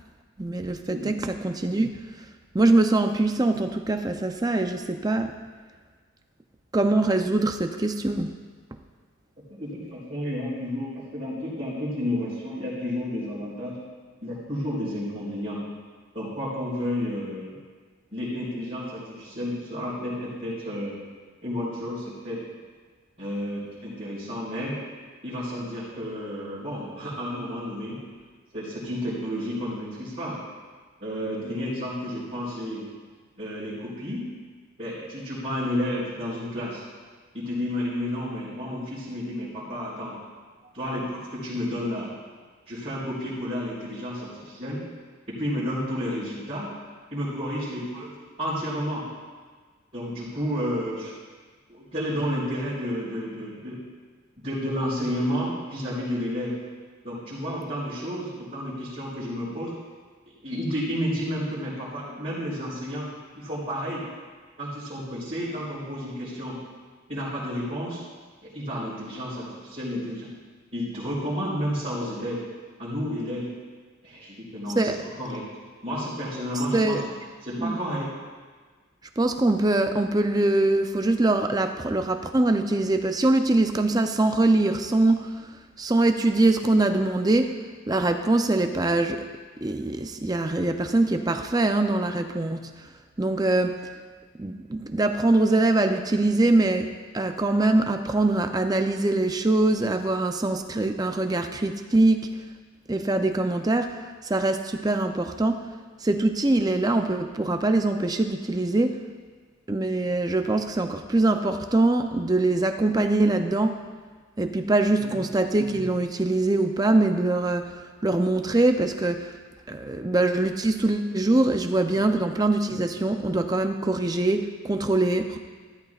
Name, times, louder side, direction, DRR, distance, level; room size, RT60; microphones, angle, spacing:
voice 1, 0.4-2.3 2.5-5.4 6.7-8.4 74.8-75.0 76.5-77.0 77.6-77.8 79.2-85.5 85.8-87.6 87.9-89.3 89.6-92.9 93.2-93.9 94.4-102.4 102.9-105.7 106.0-109.0 109.7-113.8 114.4-119.3 119.7-125.4, right 2 dB, 20° right, 6 dB, 0.5 m, -23 dB
voice 2, 9.5-13.7 14.2-15.6 16.1-17.5 18.1-21.0 21.4-22.4 23.2-24.8 25.2-28.0 28.5-30.4 31.0-32.8 33.4-34.3 34.8-36.8 37.3-40.1 40.6-42.1 42.7-44.8 45.3-46.7 47.1-48.1 48.4-49.1 49.9-51.1 51.7-53.8 54.4-56.5 57.0-59.7 60.4-63.1 63.3-64.0 64.6-66.6 67.1-68.0 68.4-70.3 70.7-72.4 72.8-73.5 74.0-74.9 75.2-75.5 75.8-77.0 77.4-78.1 115.0-115.2 121.8-122.0, equal, 35° right, -13 dB, 3.8 m, -31 dB
14.0 x 13.0 x 2.4 m, 1.5 s
head